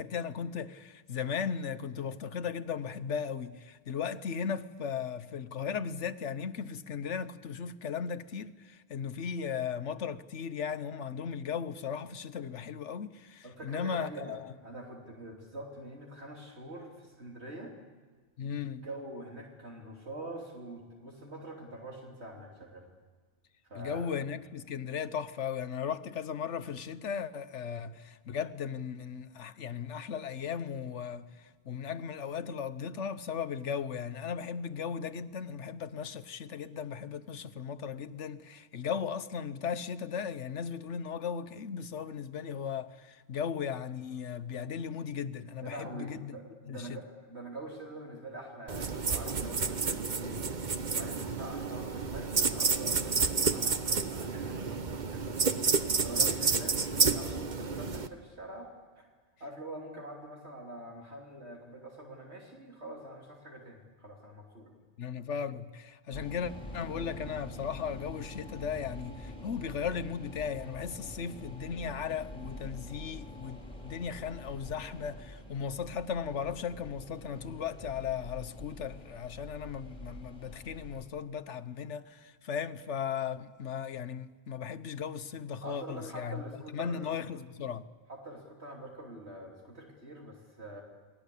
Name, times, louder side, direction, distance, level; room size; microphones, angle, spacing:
voice 1, 0.0-14.4 18.4-18.9 23.7-46.4 46.7-47.0 57.0-57.2 65.0-73.6 73.8-86.4 86.7-87.8, left 7 dB, 80° left, 1.3 m, -37 dB
voice 2, 13.4-17.7 18.4-18.5 18.8-22.9 23.6-24.1 45.6-55.6 56.0-59.1 59.4-64.7 85.6-87.1 88.1-90.8, right 1 dB, 70° right, 3.4 m, -45 dB
sound 1, 48.7-58.1, right 5 dB, 40° right, 1.1 m, -30 dB
Car wash, 66.1-81.0, left 1 dB, 30° left, 4.0 m, -46 dB
29.5 x 20.5 x 8.4 m
omnidirectional pair, 1.2 m